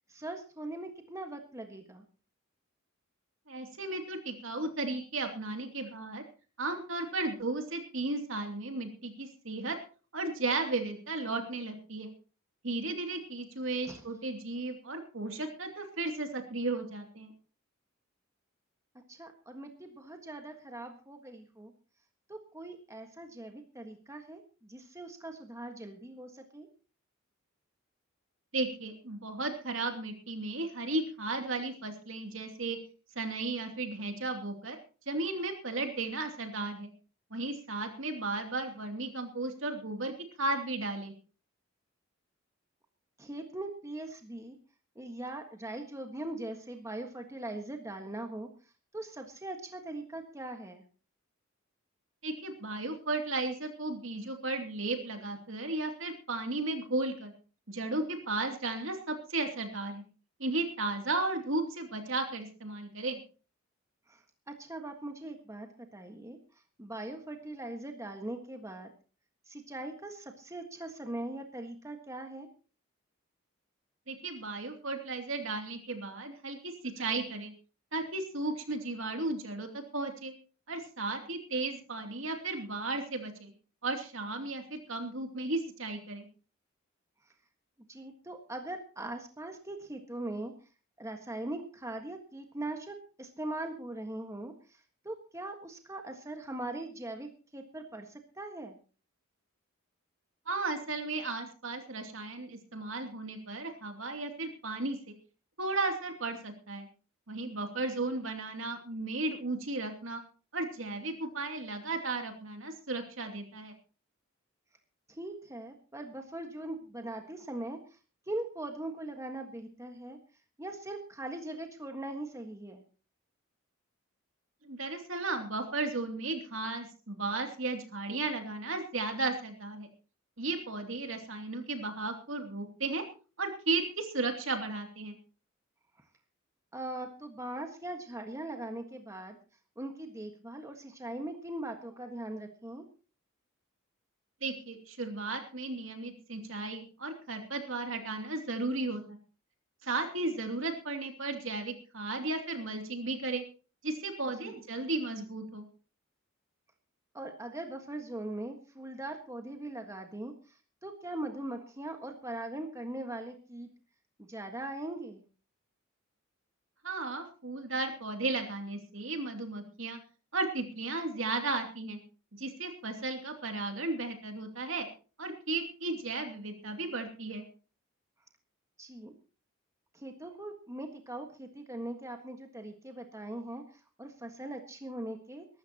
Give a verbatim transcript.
स्वस्थ होने में कितना वक़्त लगेगा? ऐसे में तो टिकाऊ तरीके अपनाने के बाद आमतौर पर दो से तीन साल में मिट्टी की सेहत और जैव विविधता लौटने लगती है। धीरे-धीरे केंचुए, छोटे जीव और पोषक तत्व फिर से सक्रिय हो जाते हैं। अच्छा, और मिट्टी बहुत ज़्यादा खराब हो गई हो, तो कोई ऐसा जैविक तरीका है जिससे उसका सुधार जल्दी हो सके? देखिए, बहुत खराब मिट्टी में हरी खाद वाली फसलें जैसे सनई या फिर ढैंचा बोकर जमीन में पलट देना असरदार है। वहीं साथ में बार-बार वर्मी कंपोस्ट और गोबर की खाद भी डालें। खेत में पी एस बी या राइजोबियम जैसे बायो फर्टिलाइज़र डालना हो, तो सबसे अच्छा तरीका क्या है? देखिए, बायो फर्टिलाइजर को बीजों पर लेप लगाकर या फिर पानी में घोलकर जड़ों के पास डालना सबसे असरदार है। इन्हें ताज़ा और धूप से बचाकर इस्तेमाल करें। अच्छा, अब आप मुझे एक बात बताइए, बायो फर्टिलाइज़र डालने के बाद सिंचाई का सबसे अच्छा समय या तरीका क्या है? देखिए, बायो फर्टिलाइजर डालने के बाद हल्की सिंचाई करें ताकि सूक्ष्म जीवाणु जड़ों तक पहुंचे, और साथ ही तेज पानी या फिर बाढ़ से बचे, और शाम या फिर कम धूप में ही सिंचाई करें। जी, तो अगर आसपास के खेतों में रासायनिक खाद या कीटनाशक इस्तेमाल हो रहे हों, तो क्या उसका असर हमारे जैविक खेत पर पड़ सकता है? हाँ, असल में आसपास रसायन इस्तेमाल होने पर हवा या फिर पानी से थोड़ा असर पड़ सकता है। वहीं बफर जोन बनाना, मेड़ ऊंची रखना और जैविक उपाय लगातार अपनाना सुरक्षा देता है। ठीक है, पर बफर ज़ोन बनाते समय किन पौधों को लगाना बेहतर है या सिर्फ खाली जगह छोड़ना ही सही है? दरअसल ना बफर जोन में घास, बांस या झाड़ियां लगाना ज्यादा असरदार है। ये पौधे रसायनों के बहाव को रोकते हैं और खेत की सुरक्षा बढ़ाते हैं। अ, तो बाँस या झाड़ियाँ लगाने के बाद उनकी देखभाल और सिंचाई में किन बातों का ध्यान रखें? देखिए, शुरुआत में नियमित सिंचाई और खरपतवार हटाना जरूरी होता है। साथ ही जरूरत पड़ने पर जैविक खाद या फिर मल्चिंग भी करें, जिससे पौधे जी, जल्दी मजबूत हो। और अगर बफर ज़ोन में फूलदार पौधे भी लगा दें, तो क्या मधुमक्खियाँ और परागण करने वाले कीट ज़्यादा आएंगे? हाँ, फूलदार पौधे लगाने से मधुमक्खियाँ और तितलियाँ ज्यादा आती हैं, जिससे फसल का परागण बेहतर होता है और खेत की जैव विविधता भी बढ़ती है। जी, खेतों को में टिकाऊ खेती करने के आपने जो तरीके बताए हैं और फसल अच्छी होने के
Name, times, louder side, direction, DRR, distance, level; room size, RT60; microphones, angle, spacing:
voice 1, 0.1-2.0 13.9-14.0 18.9-21.7 22.3-26.7 43.2-44.6 44.9-48.5 48.9-50.8 64.1-64.2 64.5-66.4 66.8-68.9 69.5-72.5 87.9-90.5 91.0-94.8 95.0-98.7 115.1-118.0 118.3-120.2 120.6-122.8 136.7-139.4 139.8-142.8 154.4-154.5 157.1-160.6 160.8-163.7 164.2-165.2 178.8-179.1 179.9-185.5, right 1 dB, 15° right, 4 dB, 1.5 m, -41 dB
voice 2, 3.5-6.2 6.6-9.8 10.1-12.1 12.6-17.3 28.5-32.8 33.1-34.8 35.1-36.9 37.3-41.1 52.2-57.3 57.7-60.0 60.4-63.2 74.1-77.5 77.9-80.3 80.7-83.5 83.8-86.3 100.5-105.1 105.6-106.9 107.3-110.2 110.5-113.7 124.6-129.9 130.4-133.0 133.4-135.2 144.4-149.2 149.8-153.4 153.8-155.7 166.8-170.0 170.3-172.0 172.3-174.9 175.2-177.4, right 2 dB, 70° right, 5 dB, 2.8 m, -35 dB
22.5 x 13.0 x 2.9 m, 0.35 s
head